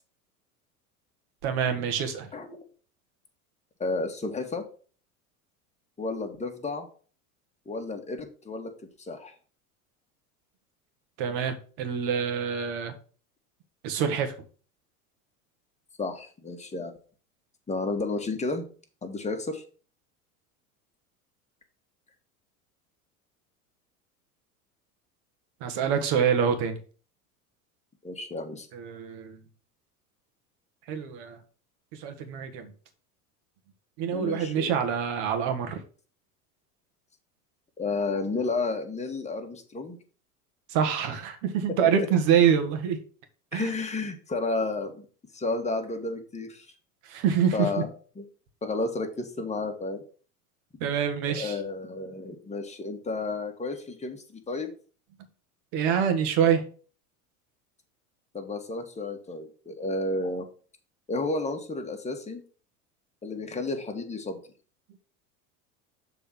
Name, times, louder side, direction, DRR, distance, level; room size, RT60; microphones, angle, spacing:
voice 1, 1.4-2.3 11.2-12.9 13.8-14.3 25.6-26.8 28.7-29.4 30.9-31.4 31.9-32.7 34.0-35.8 40.7-43.0 43.5-43.7 47.0-47.7 50.8-51.6 55.7-56.6, right 7 dB, 60° right, 6 dB, 1.7 m, -26 dB
voice 2, 2.3-2.7 3.8-4.6 6.0-6.9 7.7-8.7 9.0-9.3 16.0-17.0 17.7-18.7 19.0-19.6 28.0-28.7 34.1-34.7 37.8-40.0 42.0-42.1 43.5-45.1 45.3-46.7 47.5-47.9 48.2-48.3 48.6-50.0 50.8-50.9 51.3-54.7 58.3-60.5 61.1-62.4 63.2-64.5, left 3 dB, 15° left, 3 dB, 1.6 m, -32 dB
6.7 x 3.9 x 5.9 m, 0.40 s
hypercardioid pair, 85°, 45 cm